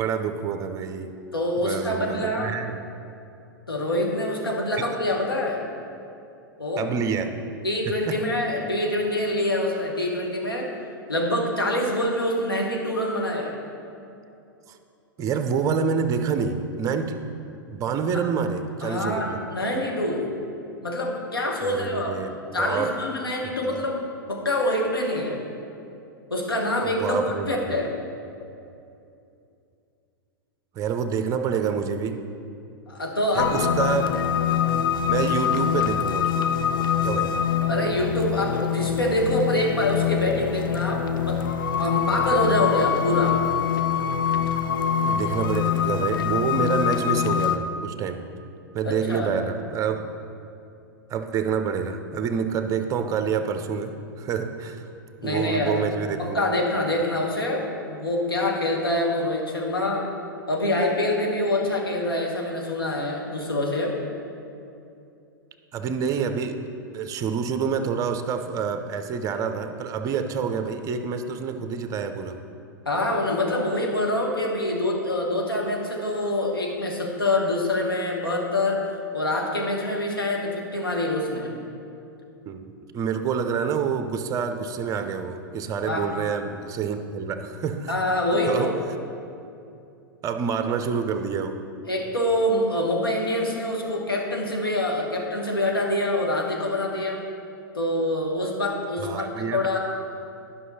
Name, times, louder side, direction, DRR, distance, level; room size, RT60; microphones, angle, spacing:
voice 1, 0.0-1.2 1.6-2.8 4.8-4.9 6.8-7.3 7.9-8.2 14.7-14.8 15.2-17.2 17.7-19.4 21.6-22.9 23.4-23.9 26.8-27.5 30.7-32.2 33.3-36.5 37.0-37.3 45.0-48.2 48.7-50.1 51.1-54.9 55.2-56.5 65.7-66.6 66.9-72.4 82.5-88.0 88.5-88.7 90.2-91.6 99.0-99.6, right 6 dB, 30° right, 7 dB, 0.6 m, -27 dB
voice 2, 1.3-2.5 3.7-5.6 6.6-6.9 7.6-10.7 11.1-13.5 18.8-20.2 20.8-22.1 22.5-23.9 24.3-25.4 26.3-27.2 27.5-27.9 32.9-33.8 37.7-41.5 41.8-43.4 48.8-49.3 55.2-55.8 56.2-60.1 60.5-64.0 72.8-78.8 79.1-81.5 85.9-86.1 87.9-88.8 91.9-97.2 97.7-99.2 99.5-99.8, left 1 dB, 90° left, -1 dB, 1.4 m, -25 dB
sound 1, 33.4-47.6, left 8 dB, 65° left, 0.5 m, -24 dB
11.0 x 5.6 x 4.2 m, 2.6 s
figure-of-eight pair, 100°, 12 cm